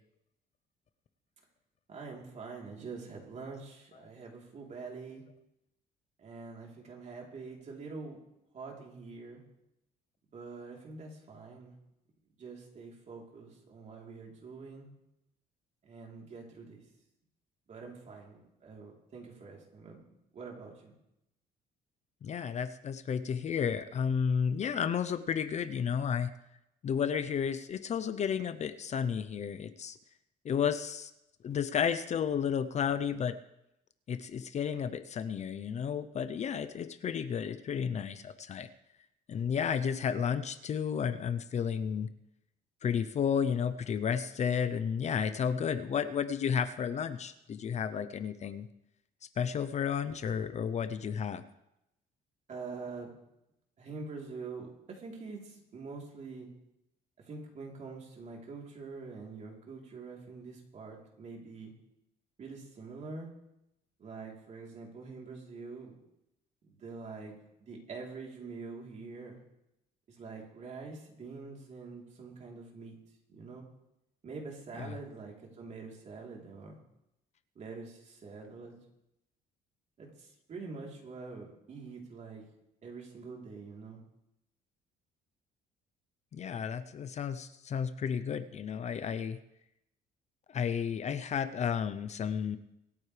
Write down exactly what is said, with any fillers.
I am fine. I just had lunch. I have a full belly, and I think I'm happy. It's a little hot in here, but I think that's fine. Just stay focused on what we are doing and get through this. But I'm fine. Uh, thank you for asking. But what about you? Yeah, that's that's great to hear. Um, yeah, I'm also pretty good. You know, I the weather here is it's also getting a bit sunny here. It's it was the sky is still a little cloudy, but it's it's getting a bit sunnier. You know, but yeah, it's it's pretty good. It's pretty nice outside. And yeah, I just had lunch too. I'm I'm feeling pretty full. You know, pretty rested, and yeah, it's all good. What what did you have for lunch? Did you have like anything special for lunch, or or what did you have? Uh, Here in Brazil, I think it's mostly, I think when it comes to my culture and your culture, I think this part may be really similar. Like, for example, here in Brazil, the like the average meal here is like rice, beans, and some kind of meat, you know? Maybe a Yeah. salad, like a tomato salad or lettuce salad. That's pretty much what I eat like every single day, you know? Yeah, that's, that sounds sounds pretty good. You know, I I I I had um some.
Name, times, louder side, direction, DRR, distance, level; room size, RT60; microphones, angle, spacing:
voice 1, 1.9-5.2 6.2-8.2 8.5-9.4 10.3-11.7 12.4-14.9 15.8-16.8 17.7-20.9 52.5-53.1 53.8-56.5 57.2-61.7 62.4-63.3 64.0-66.0 66.6-67.4 67.6-69.4 70.1-73.0 73.3-73.7 74.2-76.8 77.6-78.8 80.0-82.4 82.8-84.0, right 4 dB, 45° right, -1 dB, 3.6 m, -45 dB
voice 2, 22.2-26.3 26.8-30.0 30.4-31.1 31.4-33.4 34.1-38.7 39.3-42.1 42.8-48.7 49.4-51.4 74.8-75.0 86.3-89.4 90.5-92.6, left 7 dB, 40° left, 12 dB, 0.7 m, -32 dB
24.5 x 9.3 x 3.4 m, 0.86 s
cardioid pair, 110°, 17 cm